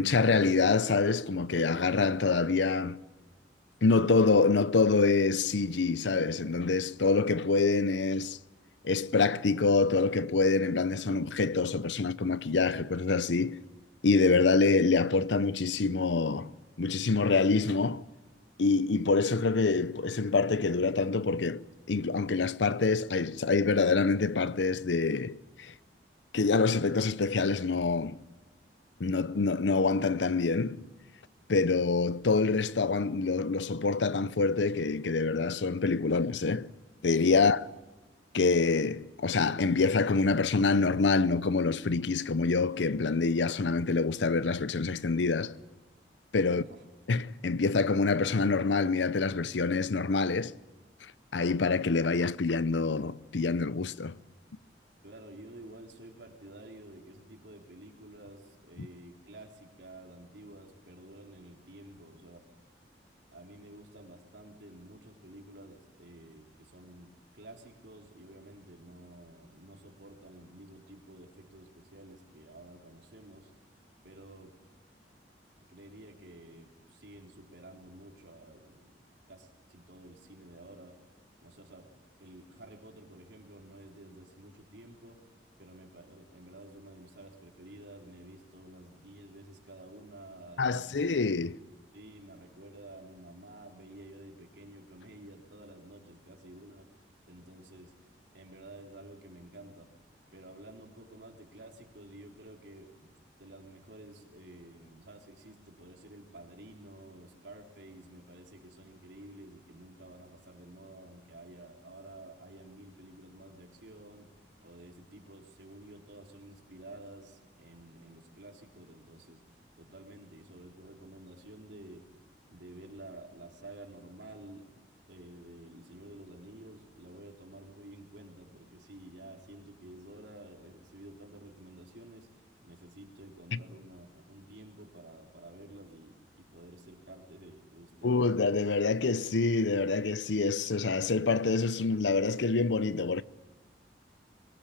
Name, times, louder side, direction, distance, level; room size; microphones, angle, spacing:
voice 1, 0.0-3.0 3.8-8.4 8.8-13.6 14.0-16.5 16.8-18.0 18.6-25.7 26.3-28.2 29.0-30.9 31.5-36.7 37.0-37.6 38.3-45.6 46.3-46.7 47.1-50.5 51.3-54.2 90.6-91.6 133.5-133.6 138.0-143.2, left 4 dB, 85° left, 0.7 m, -26 dB
voice 2, 46.5-46.8 55.0-62.5 63.3-73.5 74.0-74.6 75.7-78.9 79.3-81.0 81.4-81.9 82.2-85.3 85.6-91.4 91.9-96.9 97.3-98.1 98.3-99.9 100.3-114.3 114.6-122.1 122.5-124.7 125.1-138.3, right 1 dB, 75° right, 3.8 m, -51 dB
23.0 x 19.5 x 8.8 m
head